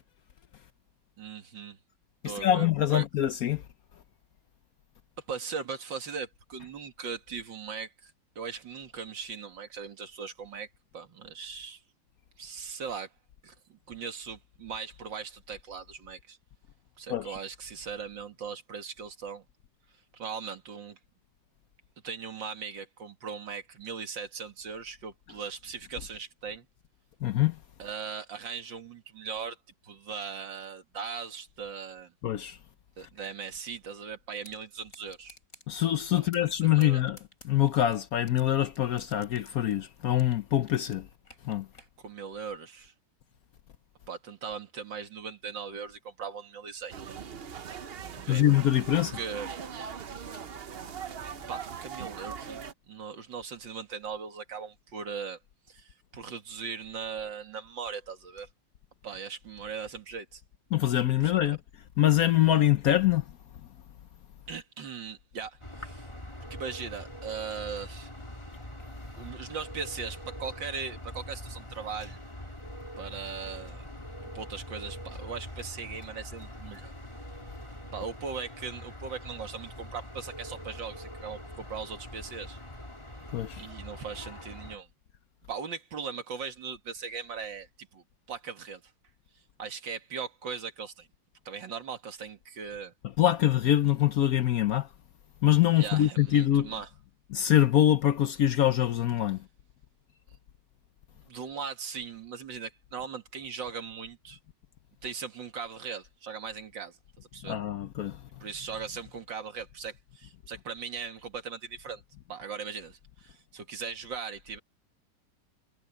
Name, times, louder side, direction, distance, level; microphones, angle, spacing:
voice 1, 1.2-1.8 2.2-3.1 5.3-11.8 12.4-13.1 13.4-16.4 17.0-19.4 20.1-21.0 22.0-26.7 27.8-29.6 29.8-32.1 33.0-35.4 36.2-37.0 42.0-42.9 44.1-47.2 48.0-48.5 49.1-49.5 51.5-55.4 55.7-58.5 59.0-60.4 61.2-61.3 64.5-66.1 66.5-68.1 69.2-72.2 73.0-73.9 74.3-76.9 77.9-82.6 83.6-84.9 85.5-88.8 89.6-91.1 91.5-92.9 95.8-96.9 101.3-104.4 105.0-107.6 108.4-112.0 112.3-114.6, right 6 dB, 80° right, 2.7 m, -39 dB
voice 2, 2.2-3.6 17.1-17.4 27.2-27.6 32.2-32.6 35.7-37.2 37.4-41.1 41.4-41.7 48.3-49.2 60.7-61.6 62.0-63.2 83.3-83.6 93.2-94.9 95.4-96.7 97.3-99.4 107.4-108.2, left 12 dB, 65° left, 1.0 m, -24 dB
sound 1, 34.4-34.6 34.9-35.7 36.1-36.5 36.8-38.4 38.7-40.4 40.7-41.9, left 1 dB, 45° left, 8.5 m, -53 dB
sound 2, 46.9-52.7, right 7 dB, 50° right, 0.7 m, -40 dB
sound 3, 65.6-84.8, equal, 15° left, 2.9 m, -43 dB
omnidirectional pair, 2.0 m